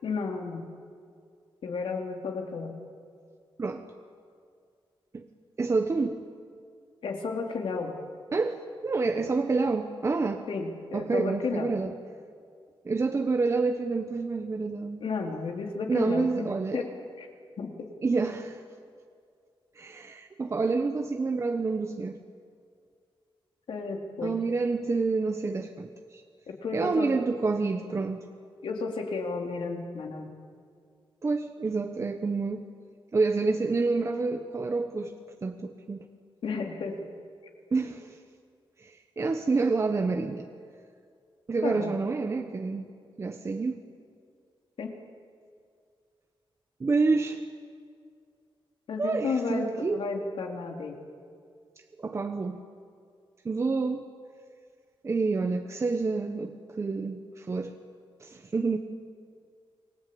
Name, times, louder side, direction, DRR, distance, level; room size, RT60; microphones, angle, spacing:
voice 1, 0.0-0.7 1.6-2.7 7.0-8.0 10.5-11.7 15.0-16.5 16.7-16.9 17.2-17.3 17.6-17.9 23.7-24.3 26.5-27.2 28.6-30.3 36.4-37.1 41.6-41.9 44.8-44.9 48.9-51.0, left 4 dB, 75° left, 2 dB, 3.6 m, -32 dB
voice 2, 5.6-6.2 8.3-10.4 10.9-11.9 12.8-15.0 15.9-16.8 18.0-18.6 19.7-22.2 24.2-26.2 26.7-28.2 31.2-32.7 33.1-35.1 35.4-36.1 37.7-38.2 38.8-40.5 41.5-42.9 43.2-43.8 46.8-47.4 49.0-50.0 52.0-52.6 53.4-54.1 55.0-57.7 58.2-58.8, right 3 dB, 30° right, 6 dB, 1.1 m, -28 dB
29.0 x 21.0 x 8.7 m, 2.2 s
wide cardioid pair, 160°, 9 cm